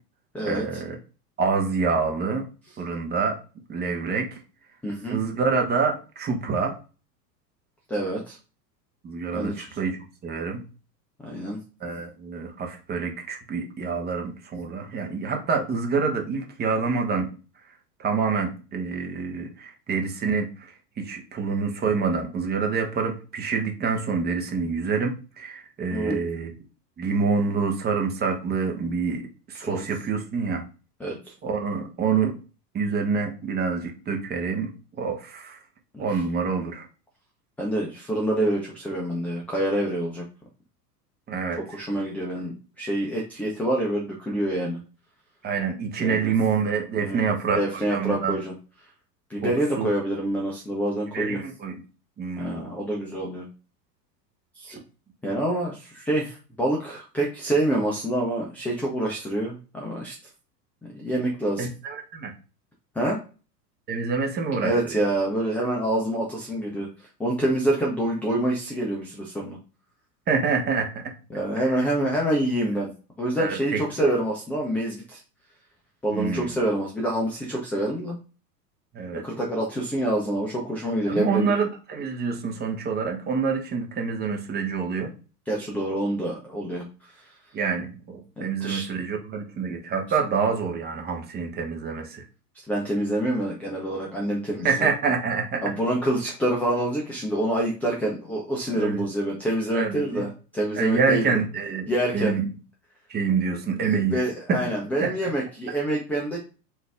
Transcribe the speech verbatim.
Evet. Ee, az yağlı fırında levrek. Hı hı. Izgarada çupra. Evet. Izgarada Evet. çuprayı çok severim. Aynen. Ee, e, hafif böyle küçük bir yağlarım sonra. Yani hatta ızgarada ilk yağlamadan tamamen e, derisini hiç pulunu soymadan ızgarada yaparım. Pişirdikten sonra derisini yüzerim. Hı. Ee, limonlu, sarımsaklı bir sos Sos. yapıyorsun ya. Evet. Onu, onu üzerine birazcık dökerim. Of, on numara olur. Ben de fırında levreyi çok seviyorum ben de ya. Kaya levreği olacak. Çok Evet. hoşuma gidiyor benim. Şey et eti var ya böyle dökülüyor yani. Aynen içine Of. limon ve defne Hmm. yaprak Defne koyacağım yaprak da koyacağım. Biberiye de kokusu koyabilirim ben aslında. Bazen biberiye koyuyorum. mi koy? Hmm. Ha, o da güzel oluyor. Yani ama şey balık pek sevmiyorum aslında ama şey çok uğraştırıyor. Ama işte yemek lazım. Temizlemesi mi? Ha? Temizlemesi mi Evet uğraştırıyor? ya böyle hemen ağzıma atasım geliyor. Onu temizlerken doy doyma hissi geliyor bir süre sonra. Yani hemen hemen hemen yiyeyim ben. O yüzden Evet, şeyi çok tek. severim aslında ama mezgit balığını çok Hmm. severim aslında. Bir de hamsiyi çok severim da. Evet. Takır takır atıyorsun ya ağzına. O çok hoşuma gidiyor. Ama Leblebi. onları da temizliyorsun sonuç olarak. Onlar için de temizleme süreci oluyor. Gerçi doğru onun da oluyor. Yani o Yani temizleme dış, süreci onlar için de geçiyor. Hatta daha zor yani hamsinin temizlemesi. işte ben temizlemiyorum ya genel olarak. Annem temizliyor. Ama bunun kılçıkları falan olacak ya şimdi onu ayıklarken o, o sinirim Evet. bozuyor. Ben temizlemek değil de Tabii. E, temizlemek değil. yerken e, Yerken benim şeyim diyorsun, e, emeğim. be, aynen benim yemek emek bende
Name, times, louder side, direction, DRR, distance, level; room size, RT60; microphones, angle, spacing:
voice 1, 0.4-1.0 1.4-2.5 2.8-3.4 3.7-4.4 5.1-6.7 9.0-10.0 10.2-10.6 11.8-17.3 18.0-26.5 27.0-30.6 31.4-32.3 32.7-34.7 35.0-35.6 36.0-36.9 41.3-41.8 45.4-48.4 49.4-49.9 51.1-51.8 52.2-52.7 61.6-62.3 63.9-65.0 70.3-71.1 71.6-71.8 73.4-74.1 76.1-76.6 78.9-79.2 81.0-85.1 87.5-92.2 94.6-95.6 98.7-99.0 99.7-100.3 100.7-102.5 103.1-104.2 104.5-104.6 105.0-105.3, right 5 dB, 20° right, 3 dB, 0.9 m, -27 dB
voice 2, 4.8-5.2 7.9-8.4 9.3-9.7 11.2-11.6 25.9-26.3 29.6-29.8 31.0-31.3 35.9-36.0 37.6-40.2 41.7-44.8 46.0-46.3 46.9-48.5 49.3-51.4 52.4-53.5 54.6-54.8 55.2-60.1 60.9-61.7 63.0-63.2 64.6-66.9 67.2-69.6 71.3-72.9 73.2-75.2 76.0-78.1 79.2-81.5 85.5-86.8 88.4-88.9 92.7-94.9 95.6-101.4 101.9-102.4 103.9-106.4, right 1 dB, 5° left, -2 dB, 0.4 m, -27 dB
3.8 x 2.7 x 3.5 m, 0.35 s
figure-of-eight pair, 85°, 50 cm